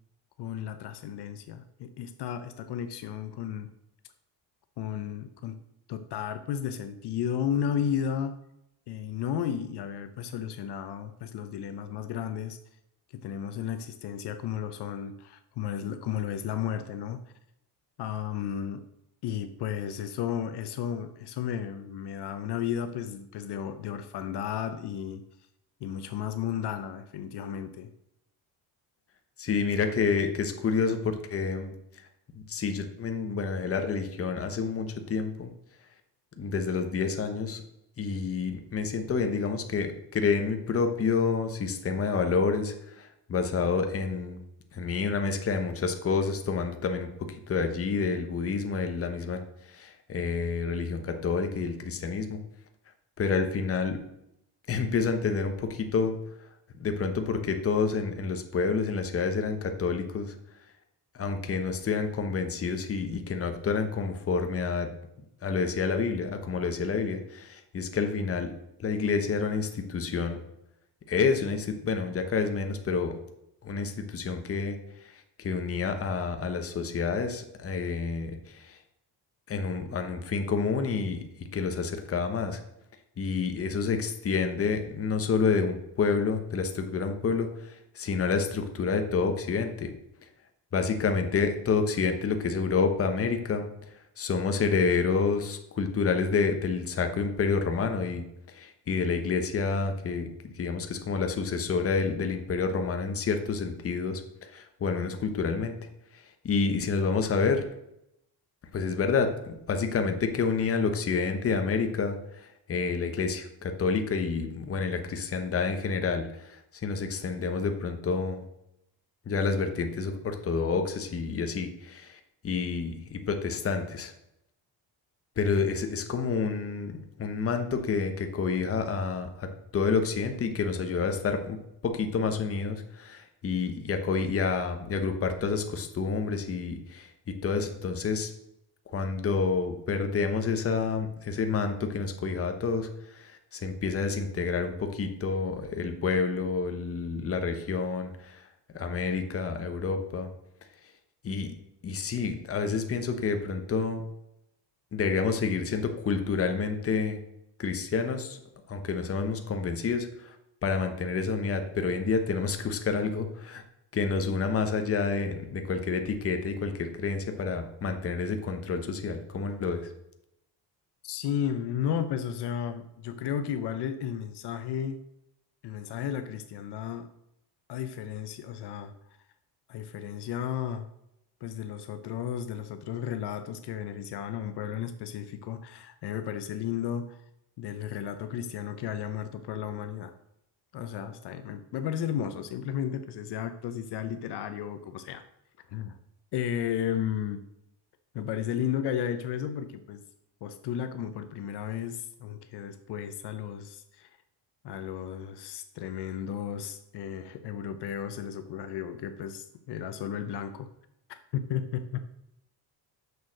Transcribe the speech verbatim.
con la trascendencia, e- esta, esta conexión con, con, con dotar pues de sentido a una vida, eh, ¿no? Y, y haber pues solucionado pues los dilemas más grandes que tenemos en la existencia como lo son, como es, como lo es la muerte, ¿no? Am, y pues eso, eso, eso me, me da una vida pues, pues de, or- de orfandad y, y mucho más mundana, definitivamente. Sí, mira que, que es curioso porque sí, yo también, bueno, de la religión hace mucho tiempo, desde los diez años, y me siento bien, digamos que creé mi propio sistema de valores basado en, en mí, una mezcla de muchas cosas, tomando también un poquito de allí, del budismo, de la misma eh, religión católica y el cristianismo, pero al final empiezo a entender un poquito de pronto por qué todos en, en los pueblos, en las ciudades eran católicos, aunque no estuvieran convencidos y, y que no actuaran conforme a, a lo decía la Biblia, a como lo decía la Biblia. Y es que al final la iglesia era una institución, es una institución, bueno, ya cada vez menos, pero una institución que, que unía a, a las sociedades eh, en un, en un fin común y, y que los acercaba más. Y eso se extiende no solo de un pueblo, de la estructura de un pueblo, sino a la estructura de todo Occidente. Básicamente todo Occidente, lo que es Europa, América, somos herederos culturales de- del Sacro Imperio Romano y, y de la Iglesia que, que digamos que es como la sucesora del, del Imperio Romano en ciertos sentidos, o al menos culturalmente. Y si nos vamos a ver, pues es verdad, básicamente que unía al occidente de América, eh, la iglesia católica y bueno, y la cristiandad en general, si nos extendemos de pronto ya a las vertientes ortodoxas y, y así, y, y protestantes. Pero es, es como un, un manto que, que cobija a, a todo el occidente y que nos ayuda a estar un poquito más unidos y, y a, cobi- y a- y a agrupar todas esas costumbres y, y todo eso. Entonces, cuando perdemos esa, ese manto que nos cobijaba a todos, se empieza a desintegrar un poquito el pueblo, el- la región, América, Europa. Y, y sí, a veces pienso que de pronto deberíamos seguir siendo culturalmente cristianos, aunque no seamos convencidos, para mantener esa unidad. Pero hoy en día tenemos que buscar algo que nos una más allá de, de cualquier etiqueta y cualquier creencia para mantener ese control social. ¿Cómo lo ves? Sí, no, pues o sea, yo creo que igual el, el mensaje, el mensaje de la cristiandad, a diferencia, o sea, a diferencia pues de los otros, de los otros relatos que beneficiaban a un pueblo en específico, a mí me parece lindo del relato cristiano que haya muerto por la humanidad. O sea, está ahí, me, me parece hermoso, simplemente pues ese acto, si sea literario o como sea. Em, Me parece lindo que haya hecho eso porque pues postula como por primera vez, aunque después a los, a los tremendos eh, europeos se les ocurrió que pues era solo el blanco.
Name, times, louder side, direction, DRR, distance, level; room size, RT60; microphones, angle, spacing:
voice 1, 0.4-3.7 4.8-5.6 5.9-8.4 8.9-12.6 13.1-17.2 18.0-18.8 19.2-25.2 25.8-27.9 171.0-175.0 175.6-177.1 177.7-178.9 179.7-180.9 181.4-187.2 187.6-190.1 190.7-195.2 195.7-196.0 196.3-197.4 198.1-200.0 200.4-204.1 204.6-210.7 211.1-212.1, left 9 dB, 70° left, 10 dB, 0.7 m, -33 dB
voice 2, 29.4-31.7 32.3-35.5 36.4-37.6 38.0-44.4 44.7-49.4 49.7-52.4 53.2-54.0 54.7-56.2 56.8-60.3 61.1-64.9 65.4-68.5 68.8-70.4 71.1-73.1 73.6-78.8 79.5-81.2 81.5-82.6 83.2-89.9 90.7-93.7 94.2-105.7 106.1-107.6 108.7-118.4 119.3-124.1 125.4-138.3 138.9-148.4 148.7-150.3 151.2-151.5 151.8-154.0 154.9-157.2 157.6-158.4 158.7-160.3 160.6-163.6 163.9-169.9, left 5 dB, 35° left, 6 dB, 1.0 m, -29 dB
6.9 x 6.4 x 6.4 m, 0.83 s
cardioid pair, 160°, 42 cm